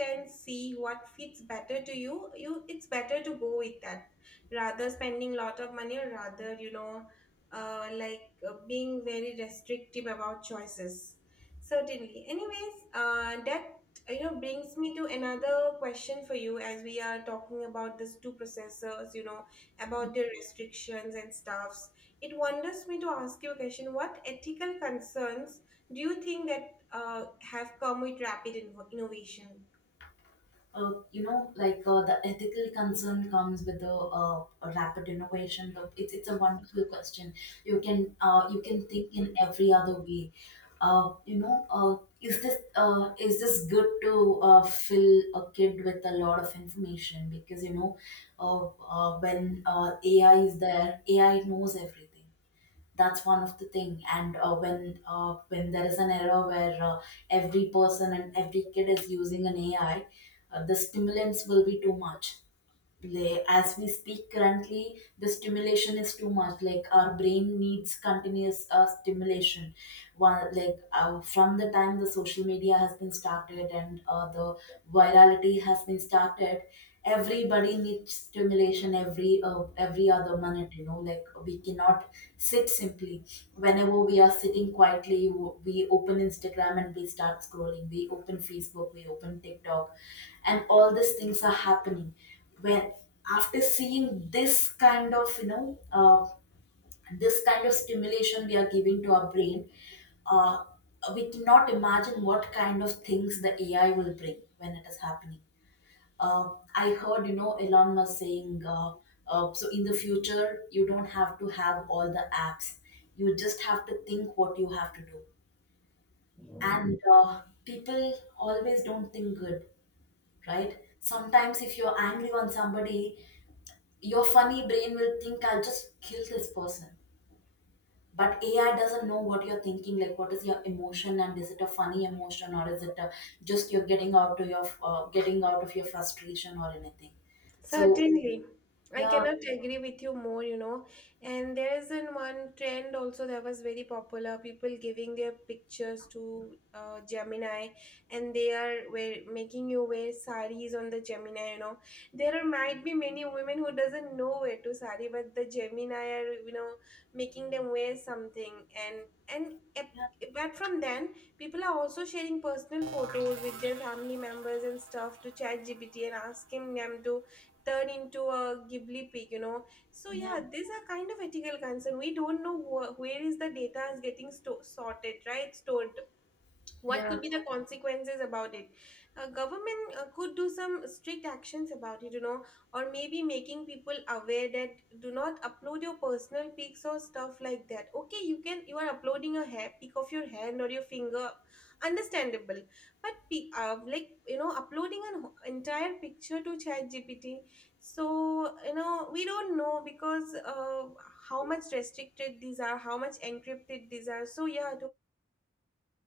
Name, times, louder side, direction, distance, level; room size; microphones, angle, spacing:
voice 1, 0.0-7.2 7.5-11.1 11.7-13.8 14.1-25.6 25.9-29.6 74.7-74.8 116.4-116.8 137.6-138.6 138.9-159.9 160.2-176.1 176.8-204.9, left 1 dB, 5° left, 0.5 m, -36 dB
voice 2, 30.7-52.1 53.0-62.4 63.0-96.4 97.1-100.7 101.0-105.4 106.2-109.0 109.3-112.7 113.2-115.2 116.6-119.7 120.4-123.3 124.0-126.9 128.1-136.9 137.8-138.0 139.0-139.3 160.0-160.1 170.1-170.4 176.9-177.2, left 2 dB, 55° left, 0.5 m, -27 dB
sound 1, 162.8-168.4, right 5 dB, 75° right, 0.5 m, -47 dB
2.7 x 2.3 x 2.3 m
head